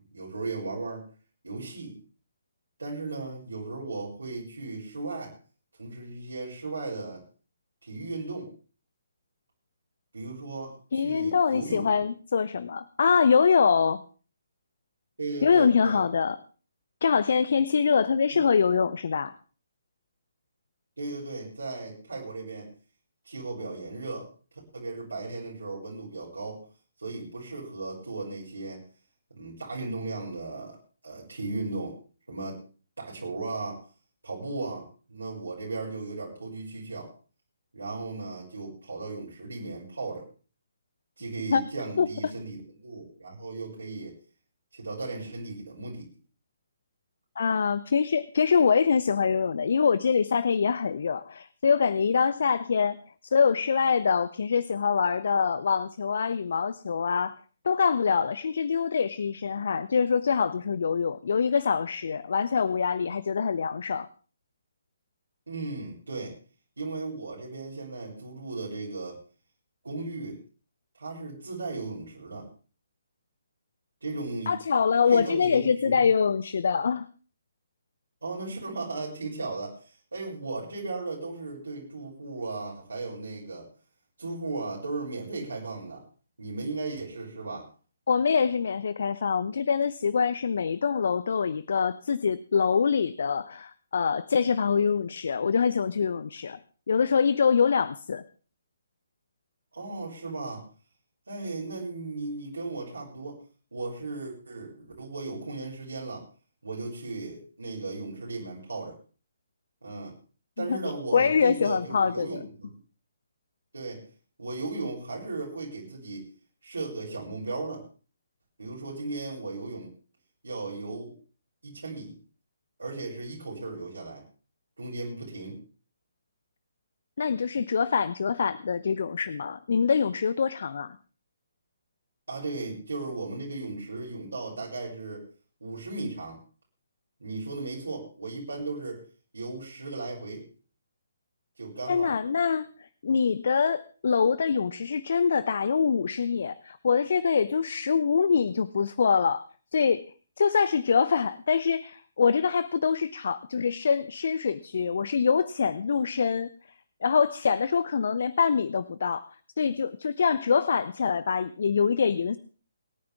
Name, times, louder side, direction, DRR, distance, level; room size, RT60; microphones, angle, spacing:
voice 1, 0.1-1.0 1.4-2.0 2.8-5.3 5.8-7.2 7.8-8.5 10.1-12.0 15.2-16.0 18.3-18.4 21.0-22.7 23.2-24.3 24.7-26.6 27.0-28.8 29.3-30.8 31.0-31.9 32.3-32.6 33.0-33.8 34.2-37.1 37.7-40.2 41.2-44.1 44.7-46.1 65.5-66.4 66.8-69.2 69.8-70.4 71.0-72.5 74.0-74.5 75.0-76.1 78.2-83.7 84.2-86.0 86.4-87.7 99.7-100.6 101.3-103.4 103.7-106.2 106.6-109.0 109.8-110.1 110.6-112.8 113.7-114.0 114.4-116.3 116.6-117.8 118.6-119.9 120.4-121.1 121.6-122.1 122.8-124.2 124.8-125.6 132.3-135.2 135.6-136.4 137.2-139.0 139.3-140.4 141.6-142.1, right 3 dB, 75° right, -4 dB, 6.5 m, -36 dB
voice 2, 10.9-14.0 15.4-16.4 17.0-19.3 41.5-41.6 42.0-42.3 47.4-53.0 53.3-57.4 57.6-64.1 74.5-77.1 88.1-96.6 96.9-98.2 110.6-112.4 127.2-131.0 141.9-142.7 143.0-149.4 149.7-150.0 150.4-156.5 157.0-159.3 159.6-162.4, left 6 dB, 55° left, 18 dB, 0.6 m, -24 dB
28.5 x 9.6 x 3.6 m, 0.38 s
figure-of-eight pair, 135°, 0 cm